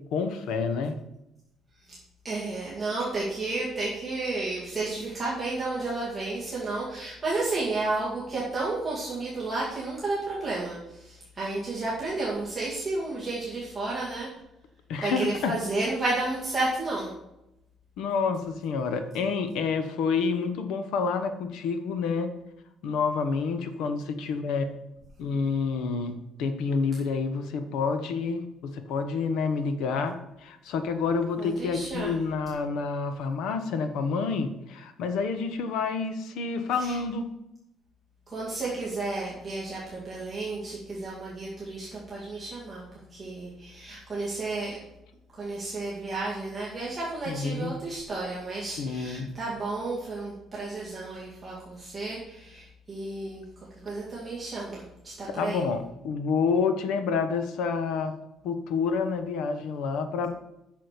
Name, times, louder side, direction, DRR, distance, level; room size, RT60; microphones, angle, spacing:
voice 1, 0.1-0.9 14.9-15.5 18.0-22.3 22.8-24.7 25.2-37.3 47.3-47.8 48.8-49.3 55.3-58.1 58.4-60.3, left 5 dB, 75° left, 8 dB, 1.1 m, -28 dB
voice 2, 2.2-14.3 15.0-17.1 31.4-32.1 36.8-37.0 38.3-42.8 43.1-44.8 45.4-53.4 53.8-55.6, right 2 dB, 15° right, -7 dB, 2.1 m, -32 dB
8.5 x 6.4 x 6.7 m, 0.88 s
cardioid pair, 175°, 0 cm